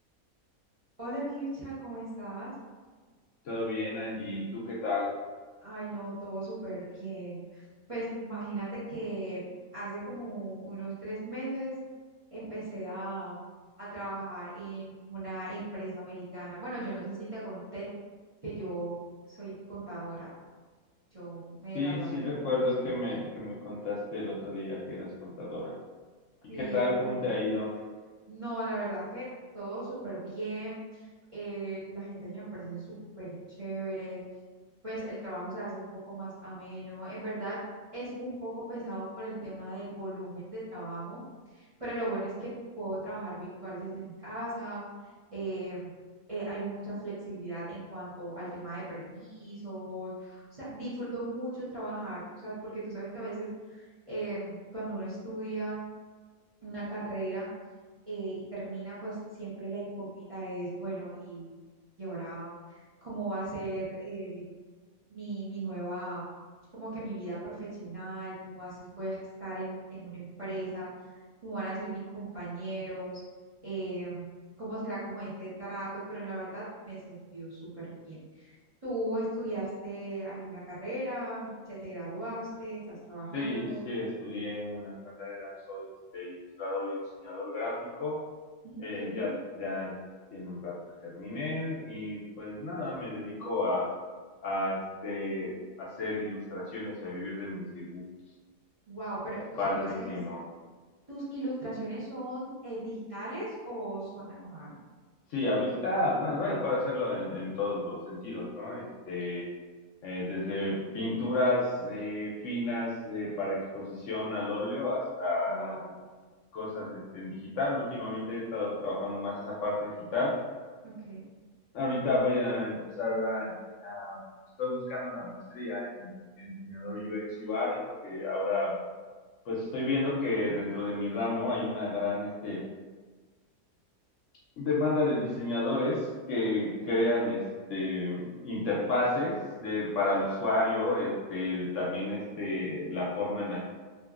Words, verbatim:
Hola Mircha, ¿cómo estás? Todo bien, Angie. ¿Tú qué tal? Ay, no, todo súper bien. Pues imagínate que hace como unos tres meses empecé a, a trabajar en una empresa americana. Bueno, yo no sé si te conté que yo soy contadora. Yo me Sí, sí, gradué como... recuerdo que me, que me contaste el otro día que eras contadora. ¿Y qué tal? ¿Cómo te ha Sí, ido? no, la verdad que todo súper bien. Eh, la gente de la empresa es súper chévere. Pues el trabajo se hace un poco más ameno. En verdad es un poco pesado por el tema del volumen de trabajo, pero lo bueno es que puedo trabajar virtual desde mi casa. eh, eh, hay mucha flexibilidad en cuanto al tema de permisos. O sea, disfruto mucho trabajar, o sea, porque tú sabes que a veces eh, cuando uno estudia una carrera eh, y termina, pues siempre la incógnita es, bueno, y, y ahora, ¿cómo va a ser? eh, mi, mi nueva, como que mi vida profesional, cómo vas- voy a estar en, en una empresa, cómo van a ser mis compañeros, eh, cómo será como ese trato, pero la verdad me he sentido súper bien. ¿Tú estudiaste alguna carrera? ¿Ya te graduaste? ¿Estás Sí, trabajando? sí, estudié una carrera, soy este, ilustrador y diseñador gráfico. Eh, ya, Ujú. ya tiene un rato que terminé y pues nada, me dedico a, a este, hacer ilustraciones y a vivir de mis dibujos. Wow, pero entonces, Padrísimo. ¿tus ilustraciones son eh, digitales o son a mano? Sí, a vista, no, bueno, puedo hacerlo en, en todos los sentidos, ¿no? Este, eh, desde pinturas eh, finas eh, para exposición al óleo hasta Wow, cosas este, en digital. Últimamente he estado trabajando más esa parte digital. ok. Ahorita voy a empezar a, a- estoy buscando una maestría en, en diseñador U X U I porque ahora pues estoy viendo que dentro de mi ramo hay una gran este, demanda de diseñadores que crean este interfaces de, para el usuario, este también este la forma en la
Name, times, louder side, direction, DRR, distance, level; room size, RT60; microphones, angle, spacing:
voice 1, 1.0-2.5 5.6-7.6 7.9-9.4 9.7-11.7 12.3-13.4 13.8-17.9 18.4-19.0 19.3-20.3 21.1-22.5 22.8-22.9 26.5-27.3 28.3-29.3 29.5-30.8 31.3-34.2 34.8-37.6 37.9-41.2 41.5-44.8 45.3-45.9 46.3-55.8 56.6-57.5 58.1-61.5 62.0-64.5 65.1-66.2 66.7-70.9 71.1-73.2 73.6-74.3 74.6-78.6 78.8-83.8 88.6-89.3 98.9-100.2 101.1-104.8 115.5-115.9 120.8-121.2 136.8-137.0 140.2-140.3, right 2 dB, 30° right, -11 dB, 0.8 m, -38 dB
voice 2, 3.4-5.1 21.7-25.7 26.6-27.7 83.3-88.2 88.8-89.9 90.3-90.8 91.0-93.9 94.4-98.0 99.6-100.4 105.3-109.5 110.0-115.8 116.5-120.3 121.7-123.5 123.8-124.2 124.6-128.8 129.5-132.6 134.6-137.4 137.7-143.6, left 2 dB, 70° left, -5 dB, 0.8 m, -31 dB
2.8 x 2.6 x 2.4 m, 1.4 s
omnidirectional pair, 1.5 m